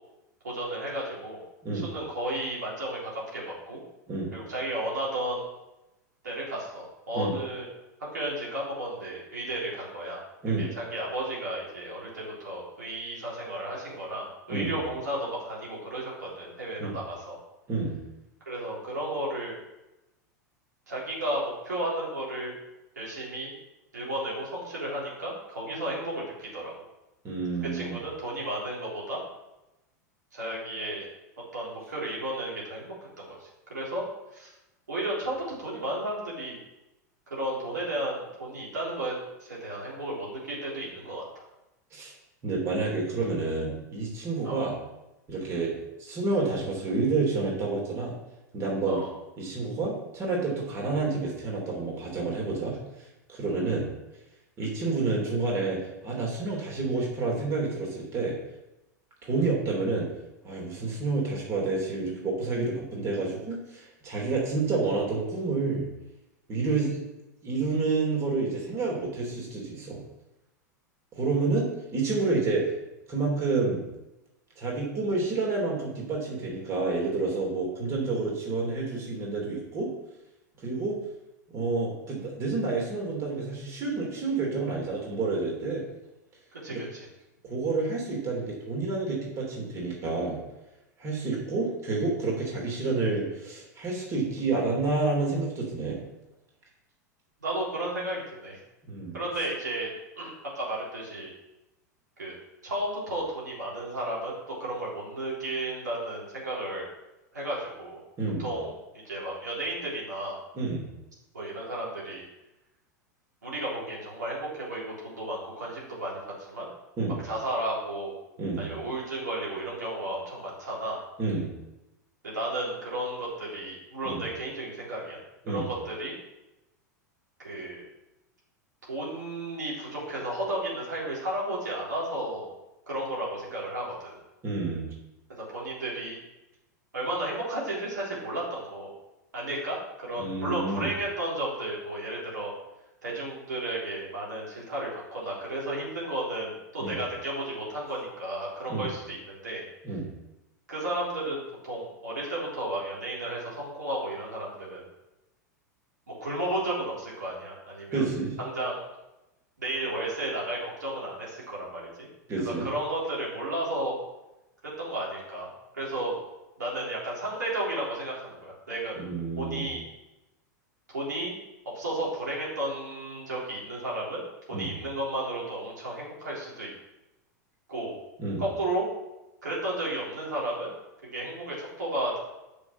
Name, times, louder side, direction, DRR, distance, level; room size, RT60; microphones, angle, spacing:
voice 1, 0.4-1.4 1.7-3.8 4.3-5.4 6.2-7.7 8.1-10.2 10.6-17.4 18.4-19.5 20.9-22.5 22.9-23.5 23.9-26.7 27.6-29.2 30.3-31.1 31.5-34.0 34.3-34.5 34.9-36.6 37.3-41.4 44.4-44.7 48.9-49.1 53.5-53.6 86.5-87.1 97.4-98.6 99.1-99.9 100.2-101.3 102.2-102.3 102.6-106.9 107.3-108.0 108.4-108.8 109.0-110.4 111.3-112.2 113.4-116.7 117.2-118.1 118.6-121.0 122.2-125.2 125.5-126.1 127.4-127.8 128.9-132.5 132.9-134.2 135.5-136.2 136.9-138.9 139.3-142.5 143.0-149.7 150.7-154.9 156.1-158.0 158.4-158.8 159.6-162.1 162.4-164.0 164.6-166.2 166.6-168.9 169.4-169.8 170.9-171.3 171.7-174.2 174.5-176.7 177.7-177.9 178.4-178.9 179.4-180.7 181.1-182.2, right 1 dB, 75° right, -5 dB, 3.4 m, -33 dB
voice 2, 27.2-28.0 41.9-42.1 42.4-44.7 45.3-48.1 48.5-49.0 49.4-52.8 53.3-53.9 54.6-58.3 59.2-60.1 60.4-65.9 66.5-67.0 67.4-70.0 71.1-72.7 73.1-73.8 74.6-79.9 80.6-80.9 81.5-85.8 86.7-86.8 87.4-90.4 91.0-96.0 98.8-99.2 108.2-108.5 110.5-110.8 117.0-117.2 118.4-118.7 121.2-121.5 124.0-124.2 125.4-125.7 134.4-134.9 140.2-140.9 146.8-147.0 148.7-148.9 149.8-150.1 157.9-158.4 162.3-162.7 168.9-169.6 174.5-174.7 178.2-178.4, right 3 dB, 30° right, -2 dB, 3.0 m, -29 dB
6.4 x 6.1 x 7.3 m, 0.97 s
figure-of-eight pair, 90°, 10 cm